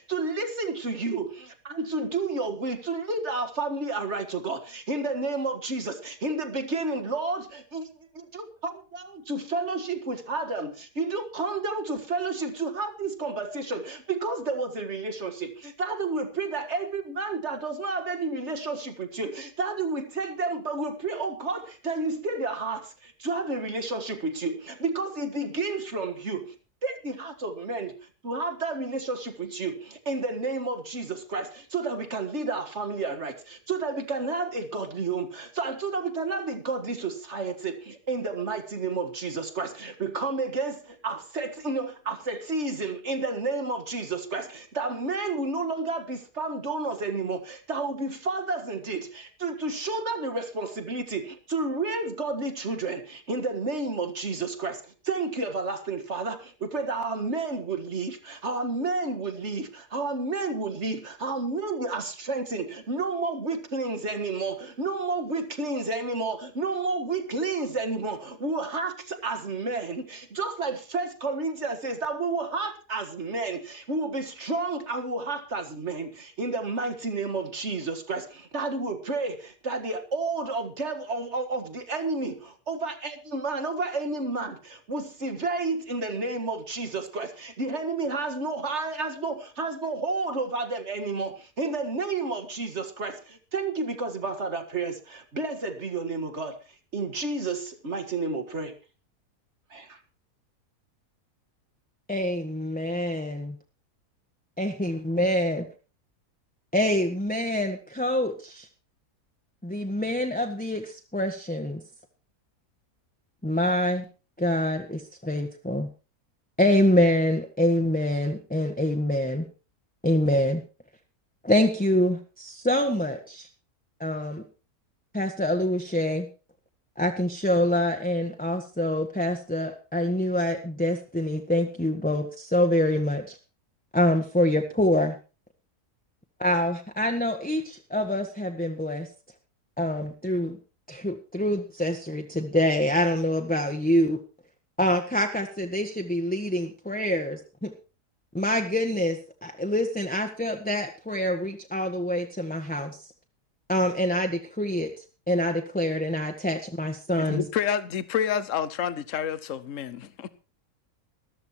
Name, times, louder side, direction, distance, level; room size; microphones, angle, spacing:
voice 1, 0.0-26.5 26.8-28.0 28.2-96.6 96.9-98.7 99.7-100.0, right 3 dB, 45° right, 2.0 m, -31 dB
voice 2, 102.1-103.6 104.6-105.7 106.7-108.7 109.6-111.8 113.4-114.0 114.4-115.9 116.6-119.4 120.0-120.6 121.4-123.5 124.0-124.4 125.1-126.3 127.0-133.4 133.9-135.2 136.4-139.1 139.8-140.6 140.9-144.2 144.8-147.7 148.3-153.1 153.7-154.9 155.3-157.5, left 1 dB, 5° left, 1.2 m, -25 dB
voice 3, 157.2-160.3, left 8 dB, 55° left, 1.3 m, -28 dB
14.0 x 13.0 x 4.5 m
omnidirectional pair, 1.7 m